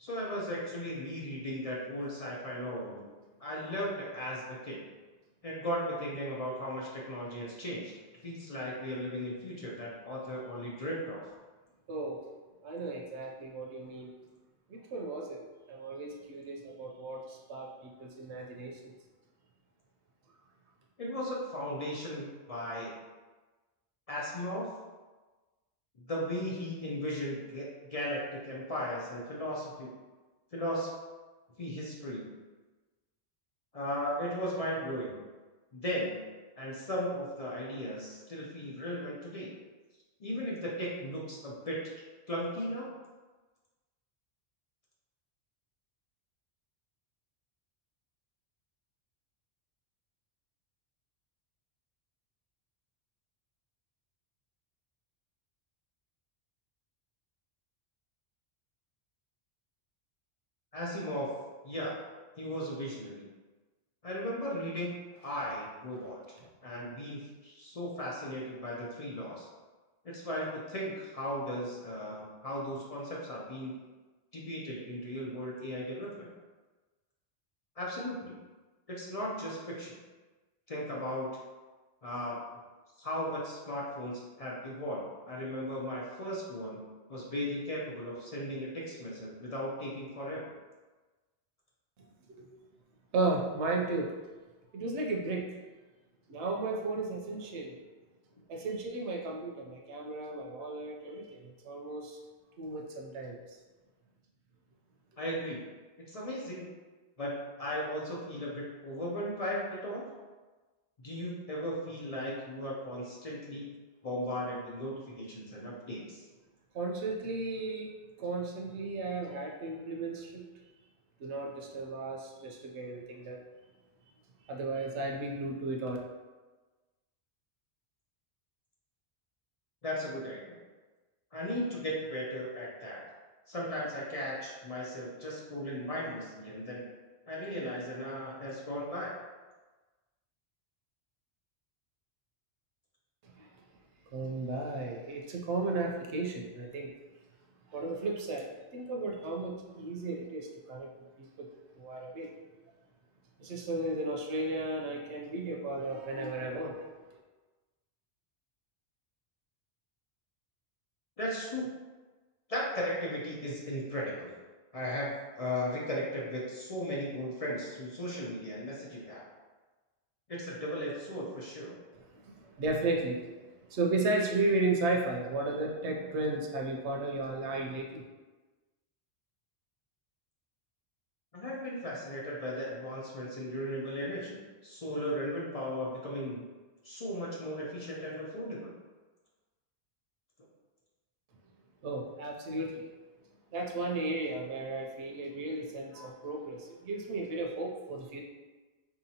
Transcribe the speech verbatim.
So I was actually rereading that old sci fi novel I loved as a kid. It got me thinking about how much technology has changed. It feels like we are living in future that author only dreamt of. Oh, I know exactly what you mean. Which one was it? I'm always curious about what sparked people's imaginations. It was a foundation by Asimov. The way he envisioned ga- galactic empires and philosophy, philosophy history, uh, it was mind blowing then, and some of the ideas still feel relevant today, even if the tech looks a bit clunky now. Asimov, yeah, he was a visionary. I remember reading I, Robot, and being f- so fascinated by the three laws. It's wild to think how does uh, how those concepts are being debated in real world A I development. Absolutely, it's not just fiction. Think about uh, how much smartphones have evolved. I remember my first one was barely capable of sending a text message without taking forever. Oh, mine too. It was like a brick. Now my phone is essential. Essentially my computer, my camera, my wallet, everything. It's almost too much sometimes. I agree. It's amazing, but I also feel a bit overwhelmed by it all. Do you ever feel like you are constantly bombarded with notifications and updates? Constantly, constantly, I have had to implement strict do not disturb us just to get everything done. Otherwise, I'd be glued to it all. That's a good idea. I need to get better at that. Sometimes I catch myself just scrolling mindlessly and then I realize an hour has gone by. Come by. It's a common application, I think. But on the flip side, I think about how much easier it is to connect with people who are away. My sister lives in Australia and I can video call her whenever I want. That's true. That connectivity is incredible. I have uh, reconnected with so many old friends through social media and messaging app. It's a double-edged sword for sure. Definitely. So, besides rereading sci fi, what other tech trends have you caught your eye lately? I have been fascinated by the advancements in renewable energy. Solar and wind power are becoming so much more efficient and affordable. Oh, absolutely. That's one area where I feel a really sense of progress. It gives me a bit of hope for the future.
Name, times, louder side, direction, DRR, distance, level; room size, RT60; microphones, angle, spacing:
voice 1, 0.0-3.0 3.4-4.8 5.4-7.9 8.2-11.2 21.0-22.9 24.1-24.7 26.1-29.9 30.5-30.9 31.6-32.3 33.7-35.2 35.7-36.2 36.6-39.5 40.2-42.0 42.3-42.9 60.7-61.3 61.6-62.0 62.4-63.3 64.0-66.2 66.6-69.5 70.0-73.7 74.3-76.3 77.8-78.4 78.9-80.0 80.7-81.3 82.0-82.4 83.0-90.4 105.2-105.6 106.1-106.7 107.2-110.1 111.0-113.7 114.0-116.2 129.8-130.6 131.3-133.0 133.5-136.8 137.3-139.1 161.2-161.6 162.5-164.3 164.7-169.2 170.3-171.8 181.3-186.4 186.8-188.7, equal, 40° left, -4 dB, 0.6 m, -36 dB
voice 2, 11.9-12.2 12.6-14.1 14.7-15.4 15.7-18.9 92.4-92.5 93.1-94.1 94.7-95.6 96.3-97.8 98.5-102.2 102.6-103.4 116.7-117.9 118.2-120.4 121.2-123.4 124.5-126.0 143.2-143.5 144.1-146.9 147.7-150.9 151.2-151.5 151.8-152.3 153.4-156.9 171.9-173.3 173.7-178.0 191.8-192.8 193.5-198.2, right 2 dB, 85° right, 1 dB, 0.9 m, -34 dB
4.1 x 2.8 x 2.8 m, 1.3 s
omnidirectional pair, 1.1 m